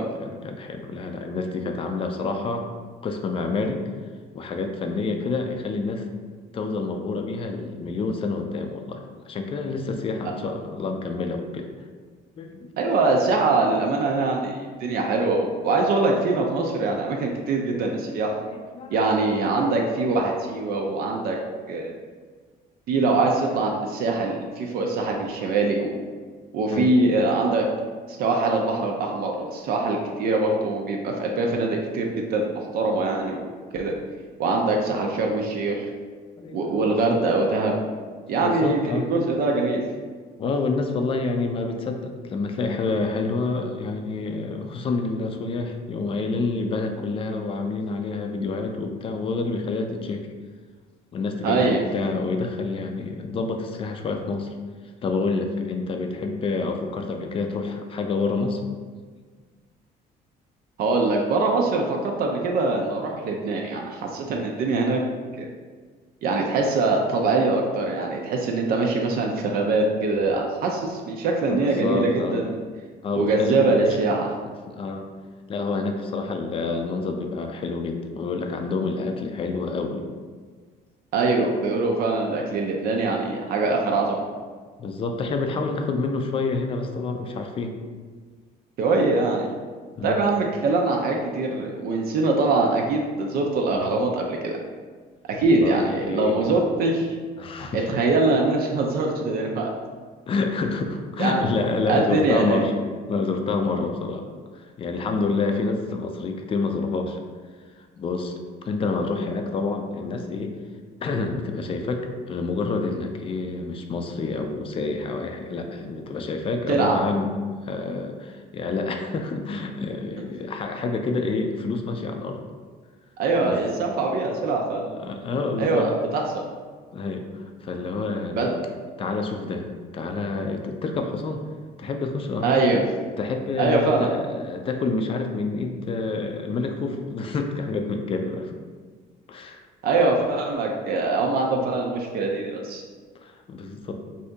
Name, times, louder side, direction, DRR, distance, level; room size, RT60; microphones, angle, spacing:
voice 1, 0.2-2.7 3.0-3.8 4.3-6.0 6.5-11.7 12.4-12.7 18.5-18.9 25.0-25.5 26.7-26.9 28.8-28.9 36.4-37.2 38.4-39.1 40.4-50.2 51.1-54.5 55.0-58.6 71.5-72.4 73.0-74.0 74.7-75.1 75.5-80.1 84.8-87.7 90.0-90.2 95.4-96.5 97.4-97.9 100.3-102.7 103.1-104.3 104.5-107.2 107.8-108.3 108.6-110.5 111.0-117.3 117.6-122.4 123.3-123.6 125.0-125.9 126.9-128.5 129.0-131.4 131.8-132.7 133.2-138.6 139.3-139.6 143.2-143.9, left 3 dB, 35° left, 4 dB, 0.4 m, -28 dB
voice 2, 12.8-18.3 18.9-21.4 21.7-21.9 22.9-25.9 26.5-27.7 28.1-33.5 33.7-33.9 34.4-35.8 36.5-37.7 38.3-39.8 51.4-51.8 60.8-65.0 65.3-65.5 66.2-72.6 73.2-74.3 81.1-84.2 88.8-89.5 90.0-94.6 95.3-97.1 97.7-99.7 101.2-101.4 101.9-102.6 116.7-117.0 123.2-124.8 125.6-126.5 128.4-128.5 132.4-132.8 133.6-134.1 139.8-142.8, right 3 dB, 65° right, 0 dB, 0.4 m, -23 dB
2.7 x 2.7 x 3.4 m, 1.5 s
cardioid pair, 110°, 17 cm